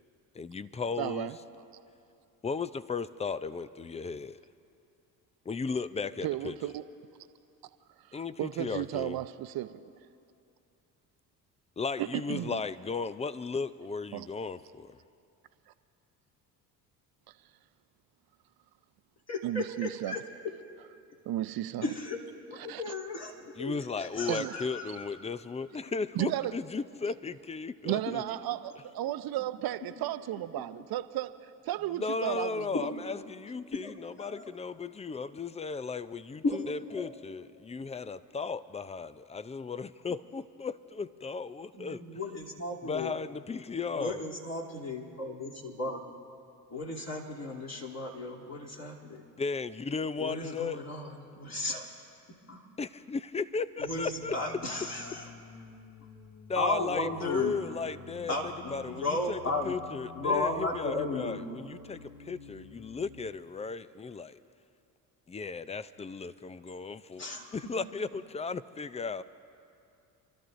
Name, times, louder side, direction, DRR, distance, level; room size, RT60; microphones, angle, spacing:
voice 1, 0.3-1.4 2.4-4.4 5.5-6.6 8.1-9.2 11.8-15.0 23.5-28.2 31.9-42.0 42.8-44.3 49.4-50.8 52.8-54.6 56.5-64.4 65.3-67.3 67.5-69.2, left 4 dB, 15° left, 15 dB, 0.5 m, -36 dB
voice 2, 1.0-1.3 6.2-6.8 8.4-9.8 12.0-12.6 14.1-14.2 19.4-20.2 21.3-21.9 22.6-22.9 24.3-24.5 26.2-26.5 27.8-31.3 31.7-32.9, right 13 dB, 55° right, 12 dB, 0.7 m, -34 dB
voice 3, 19.3-20.2 21.8-22.2 22.5-23.7 24.0-25.0 32.7-33.0 33.8-33.9 34.2-34.5 36.4-37.1 41.7-43.1 44.0-46.0 46.7-49.2 50.2-51.8 52.5-52.6 53.8-55.2 56.6-57.6 58.3-59.7 60.1-61.4 67.2-67.7, left 2 dB, 35° left, -3 dB, 3.0 m, -34 dB
sound 1, 53.8-63.3, left 4 dB, 85° left, 1.5 m, -51 dB
29.5 x 13.0 x 2.6 m, 2.6 s
hypercardioid pair, 60°, 45 cm